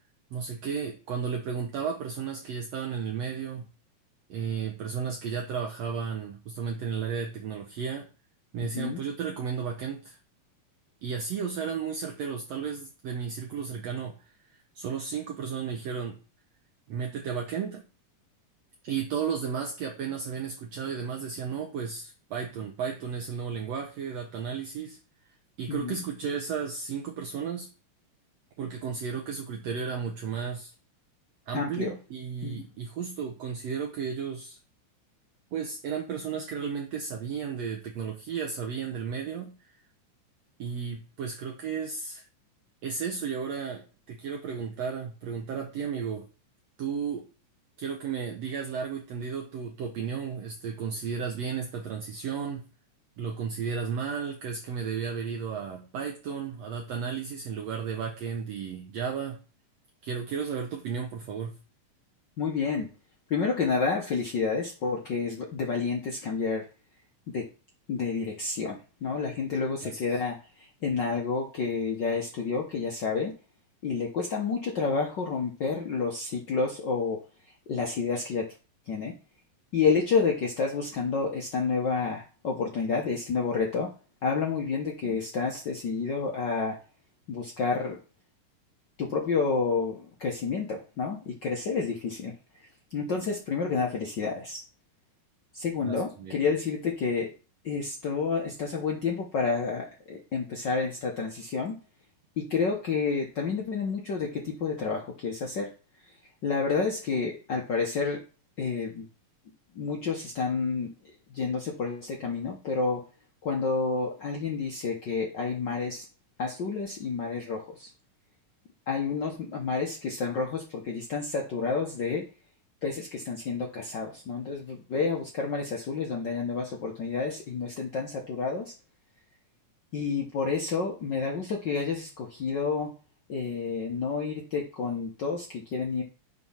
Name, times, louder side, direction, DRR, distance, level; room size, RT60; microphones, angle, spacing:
voice 1, 0.3-3.7 4.3-8.1 8.5-10.2 11.0-14.1 14.5-16.2 16.9-17.8 18.8-25.0 25.6-27.7 28.6-30.7 31.5-34.6 35.5-39.5 40.6-42.2 42.8-46.3 46.8-47.3 47.8-52.6 53.2-59.4 60.0-61.5 69.8-70.2 85.0-85.1 95.8-96.4, right 6 dB, 65° right, 2 dB, 1.9 m, -33 dB
voice 2, 8.6-9.0 25.7-26.0 31.5-31.9 32.4-32.6 62.4-62.9 63.3-66.7 67.3-67.5 67.9-73.3 73.8-77.2 77.7-78.5 78.9-79.1 79.7-83.9 84.2-86.8 87.3-88.0 89.0-92.3 92.9-94.6 95.5-97.3 97.6-101.8 102.4-105.7 106.0-106.1 106.4-108.2 108.6-109.1 109.7-110.9 111.3-113.0 113.4-116.1 116.4-117.9 118.9-122.2 122.8-128.7 129.9-132.9 133.3-136.0, left 4 dB, 85° left, 0 dB, 0.9 m, -29 dB
10.5 x 4.1 x 5.6 m, 0.35 s
omnidirectional pair, 3.7 m